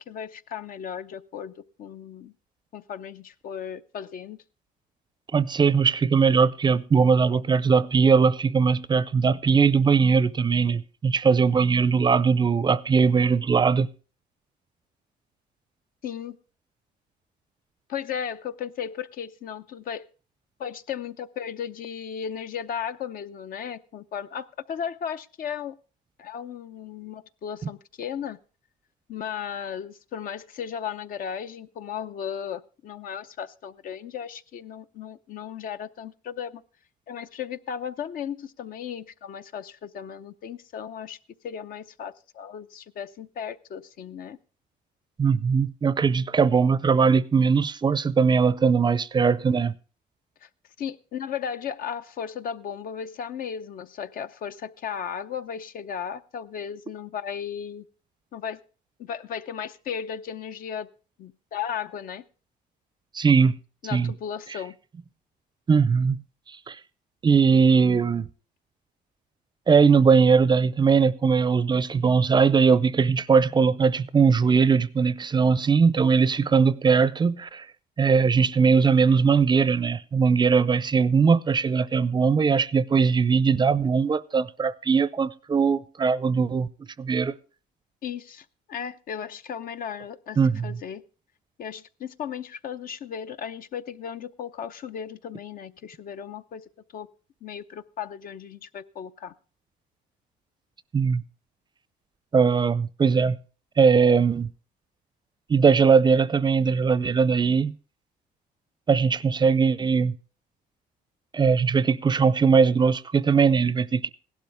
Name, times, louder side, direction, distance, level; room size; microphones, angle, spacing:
voice 1, 0.1-1.5 1.8-2.3 2.7-4.4 16.0-16.4 17.9-20.0 20.6-25.8 26.2-28.4 29.1-36.6 37.1-41.2 41.4-44.4 50.4-50.5 50.8-57.8 58.3-58.6 59.0-60.9 61.2-62.2 63.8-64.8 88.0-91.0 91.6-97.1 97.4-99.3, left 8 dB, 55° left, 0.8 m, -35 dB
voice 2, 5.3-13.9 45.2-49.7 63.1-63.5 63.9-64.1 65.7-66.2 66.7-66.8 67.2-68.3 69.7-77.7 78.0-86.7 87.0-87.3 90.4-90.7 100.9-101.2 102.3-103.4 103.8-104.5 105.5-107.7 108.9-110.2 111.3-114.1, right 5 dB, 25° right, 0.5 m, -20 dB
17.0 x 12.0 x 3.5 m
cardioid pair, 110°, 17 cm